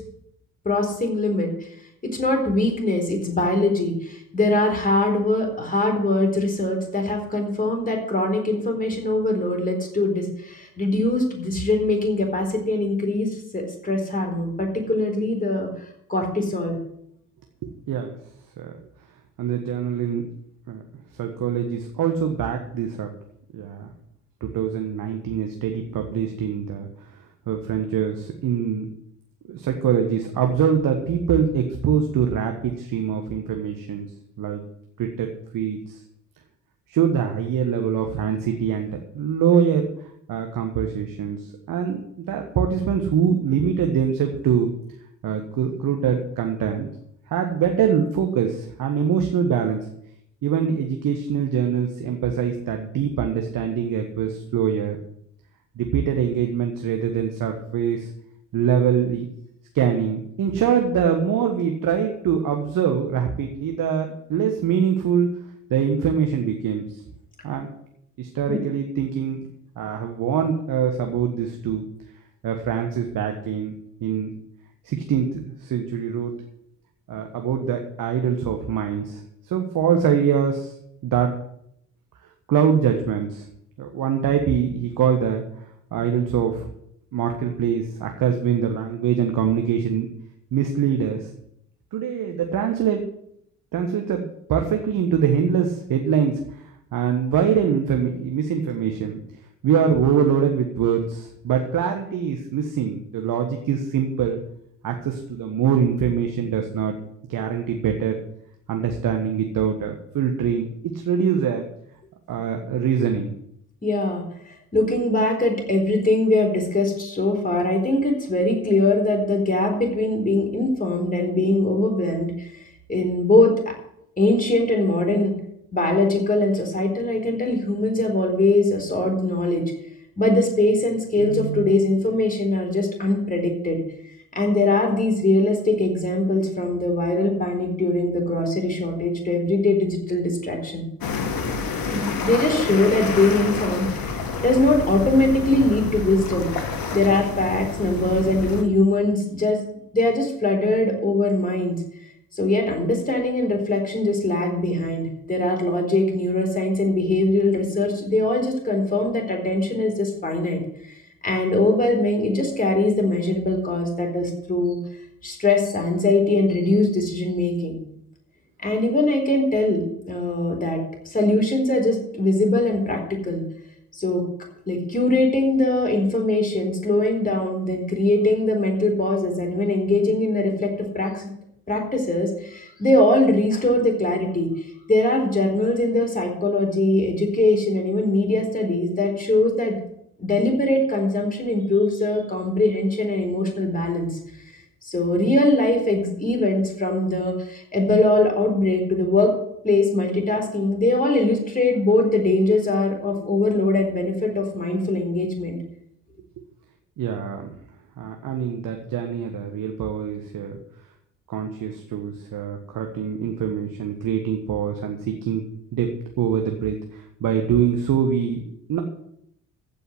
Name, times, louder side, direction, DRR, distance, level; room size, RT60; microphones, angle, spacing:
voice 1, 0.6-1.5 2.0-15.7 16.1-16.8 68.5-68.6 113.8-122.5 122.9-123.7 124.2-125.3 125.7-129.6 130.2-133.8 134.3-140.8 141.9-146.5 146.9-149.6 149.9-151.8 152.3-160.6 161.2-164.8 165.2-167.8 168.6-173.4 173.9-174.2 174.7-181.3 181.7-184.5 184.9-189.8 190.2-194.1 194.8-199.3 199.6-205.6, left 2 dB, 20° left, 3 dB, 4.2 m, -21 dB
voice 2, 19.4-20.3 20.7-20.8 21.2-23.1 23.5-23.9 24.4-26.9 27.5-28.9 29.5-34.1 34.4-34.6 35.0-35.3 35.5-36.0 36.9-39.9 40.3-42.0 42.3-44.7 45.2-46.9 47.3-49.8 50.4-55.0 55.8-58.1 58.5-59.3 59.7-65.3 65.7-67.0 67.4-67.7 68.2-69.5 69.8-71.8 72.4-73.7 74.0-74.3 74.8-76.3 77.1-79.2 79.5-80.7 81.0-81.3 82.5-83.4 83.8-85.4 85.9-86.7 87.1-90.1 90.5-91.3 91.9-93.0 93.7-96.4 96.9-99.2 99.6-104.4 104.8-106.9 107.3-108.2 108.7-111.7 112.3-113.3 207.0-207.5 208.0-210.6 211.3-215.9 216.2-218.8, right 8 dB, 45° right, 4 dB, 1.5 m, -23 dB
sound 1, 141.0-148.6, left 5 dB, 50° left, 1.9 m, -28 dB
15.0 x 5.4 x 8.0 m, 0.73 s
figure-of-eight pair, 50°, 46 cm